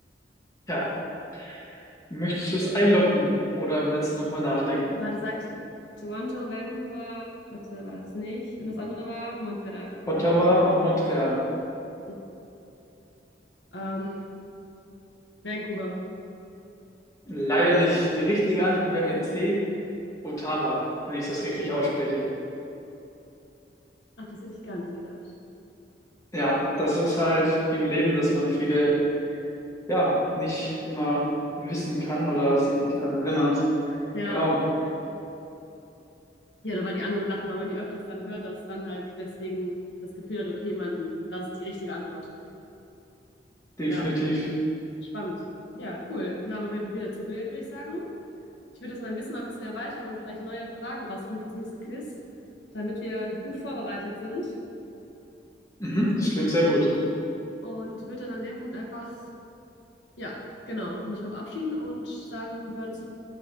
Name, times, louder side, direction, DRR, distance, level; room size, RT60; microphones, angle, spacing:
voice 1, 2.1-5.0 10.1-11.4 17.3-19.7 20.2-22.2 26.3-29.0 29.9-31.3 31.6-33.6 34.3-34.5 43.8-44.4 55.8-56.9, equal, 20° left, -6 dB, 1.6 m, -24 dB
voice 2, 5.0-5.6 6.0-10.3 13.7-14.4 15.4-15.9 24.2-25.2 34.1-34.4 36.6-39.8 40.2-42.3 43.9-44.0 45.1-45.4 45.7-48.1 48.8-52.0 52.7-54.5 57.6-59.1 60.2-60.4 60.7-63.1, left 1 dB, 85° left, -3 dB, 1.4 m, -34 dB
11.0 x 5.8 x 2.9 m, 2.8 s
head